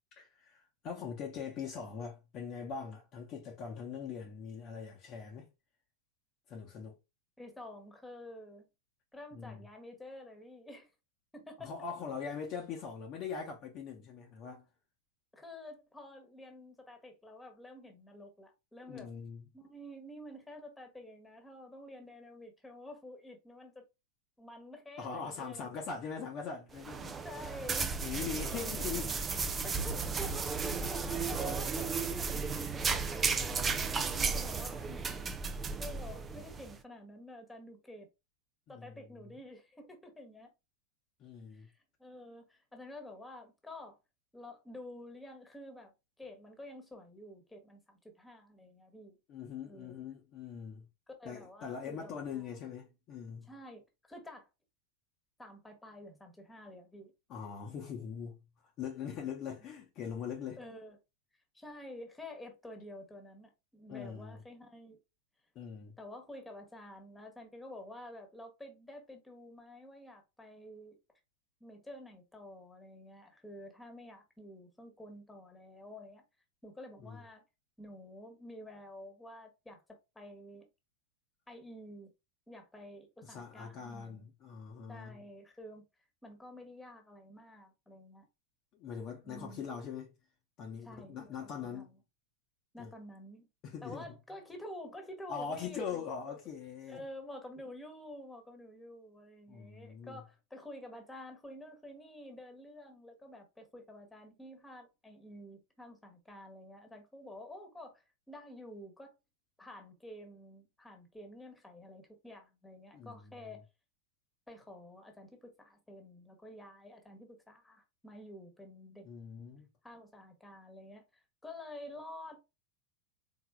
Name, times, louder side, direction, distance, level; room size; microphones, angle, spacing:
voice 1, 0.2-5.5 6.5-7.0 9.3-9.6 11.6-14.7 18.9-19.5 25.0-27.2 28.0-29.4 38.7-39.0 41.2-41.7 49.3-50.9 51.2-53.5 57.3-58.4 58.8-60.6 63.9-64.4 65.5-65.9 77.0-77.2 83.2-85.2 88.7-90.2 90.6-91.9 92.8-92.9 93.6-94.1 95.3-97.0 99.5-100.2 112.9-113.4 119.0-119.6, left 6 dB, 35° left, 0.9 m, -42 dB
voice 2, 7.4-8.7 9.1-10.9 11.3-11.7 15.3-19.1 19.5-23.9 24.4-25.8 27.2-27.9 28.2-28.7 29.6-35.3 35.8-38.1 38.7-40.5 41.5-44.0 44.3-49.2 49.6-50.0 51.1-52.5 53.4-54.5 55.4-57.1 60.6-61.0 61.5-65.0 66.0-71.0 71.6-76.2 76.6-77.4 77.8-80.7 81.5-82.1 82.5-84.3 84.9-85.9 86.2-88.3 89.2-89.7 90.8-92.0 92.7-93.5 93.8-96.4 96.9-109.1 109.6-113.6 114.5-119.1 119.8-122.5, left 1 dB, 5° left, 1.4 m, -49 dB
sound 1, 26.7-36.7, right 5 dB, 20° right, 0.5 m, -34 dB
4.5 x 3.8 x 2.3 m
figure-of-eight pair, 90°, 0 cm